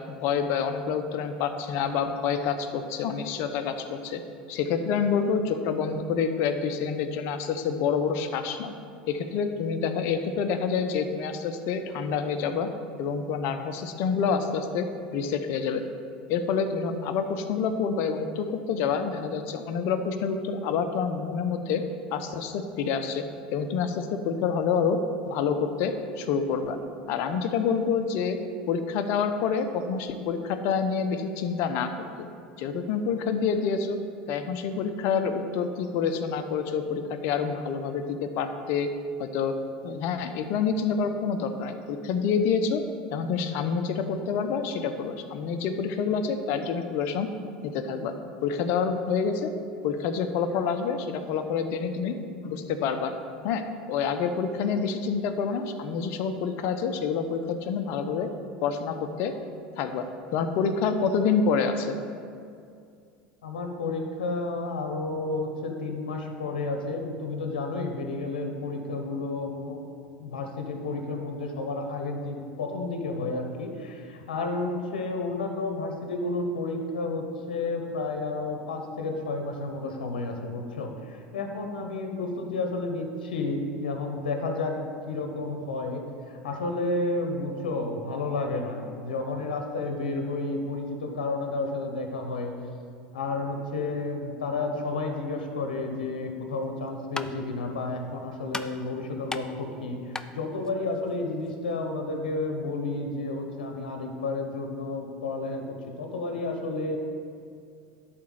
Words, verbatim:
ভয় বা অনেকগুলো উত্তর আমি পাচ্ছি না বা ভয় কাজ করছে, অনিশ্চয়তা কাজ করছে, সেক্ষেত্রে আমি বলবো চোখটা বন্ধ করে একটু এক দুই সেকেন্ডের জন্য আস্তে আস্তে বড় বড় শ্বাস নাও। এক্ষেত্রে তুমি দেখা এক্ষেত্রে দেখা যায় যে তুমি আস্তে আস্তে ঠান্ডা হয়ে যাবা এবং তোমার নার্ভাস সিস্টেমগুলো আস্তে আস্তে রিসেট হয়ে যাবে। এর ফলে তুমি আবার প্রশ্নগুলো পড়বা এবং উত্তর করতে যাবা, দেখা যাচ্ছে অনেকগুলো প্রশ্নের উত্তর আবার তোমার মনের মধ্যে আস্তে আস্তে ফিরে আসছে এবং তুমি আস্তে আস্তে পরীক্ষার হলেও আরও ভালো করতে শুরু করবা। আর আমি যেটা বলবো যে পরীক্ষা দেওয়ার পরে কখনো সেই পরীক্ষাটা নিয়ে বেশি চিন্তা না করতে। যেহেতু তুমি পরীক্ষা দিয়ে দিয়েছো, তাই এখন সেই পরীক্ষার উত্তর কী করেছো না করেছো, পরীক্ষাটি আরও ভালোভাবে দিতে পারতে হয়তো, হ্যাঁ এগুলো নিয়ে চিন্তা করার কোনো দরকার নেই। পরীক্ষা দিয়ে দিয়েছো, এখন তুমি সামনে যেটা করতে পারবা সেটা করো, সামনে যে পরীক্ষাগুলো আছে তার জন্য প্রিপারেশন নিতে থাকবা। পরীক্ষা দেওয়ার হয়ে গেছে, পরীক্ষার যে ফলাফল আসবে সেটা ফলাফলের দিনই তুমি বুঝতে পারবা। হ্যাঁ, ওই আগের পরীক্ষা নিয়ে বেশি চিন্তা করবে না, সামনে যে সকল পরীক্ষা আছে সেগুলো পরীক্ষার জন্য ভালোভাবে পড়াশোনা করতে থাকবা। তোমার পরীক্ষা কতদিন পরে আছে? আমার পরীক্ষা আরো হচ্ছে তিন মাস পরে আছে। তুমি তো জানোই মেডিকেলের পরীক্ষাগুলো ভার্সিটির পরীক্ষার মধ্যে সবার আগের দিন প্রথম দিকে হয় আর কি। আর হচ্ছে অন্যান্য ভার্সিটিগুলোর পরীক্ষা হচ্ছে প্রায় আরো পাঁচ থেকে ছয় মাসের মতো সময় আছে, বুঝছো। এখন আমি প্রস্তুতি আসলে নিচ্ছি, এখন দেখা যাক কিরকম হয়। আসলে বুঝছো ভালো লাগে না যখনই রাস্তায় বের হই, পরিচিত কারো না কারোর সাথে দেখা হয়, আর হচ্ছে তারা সবাই জিজ্ঞেস করে যে কোথাও চান্স পেয়েছে কিনা বা এখন আসলে ভবিষ্যতের লক্ষ্য কি। যতবারই আসলে এই জিনিসটা ওনাদেরকে বলি যে হচ্ছে আমি আরেকবারের জন্য পড়ালেখা করছি, ততবারই আসলে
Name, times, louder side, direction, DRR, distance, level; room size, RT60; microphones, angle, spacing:
voice 1, 0.2-4.2 4.5-8.7 9.1-12.7 13.0-14.9 15.1-15.8 16.3-21.8 22.1-23.2 23.5-25.0 25.3-26.8 27.1-28.4 28.7-31.9 32.2-32.3 32.6-34.0 34.3-38.9 39.2-39.5 39.8-42.8 43.1-47.3 47.6-48.1 48.4-49.5 49.8-52.1 52.4-53.1 53.4-53.6 53.9-58.3 58.6-59.3 59.8-60.1 60.3-62.0, left 6 dB, 60° left, 7 dB, 0.8 m, -27 dB
voice 2, 63.4-69.8 70.2-84.7 85.1-92.5 93.1-107.0, left 3 dB, 85° left, 4 dB, 1.1 m, -31 dB
sound 1, 96.6-101.9, left 3 dB, 15° left, 0.4 m, -40 dB
11.5 x 4.4 x 6.5 m, 2.4 s
hypercardioid pair, 90°, 5 cm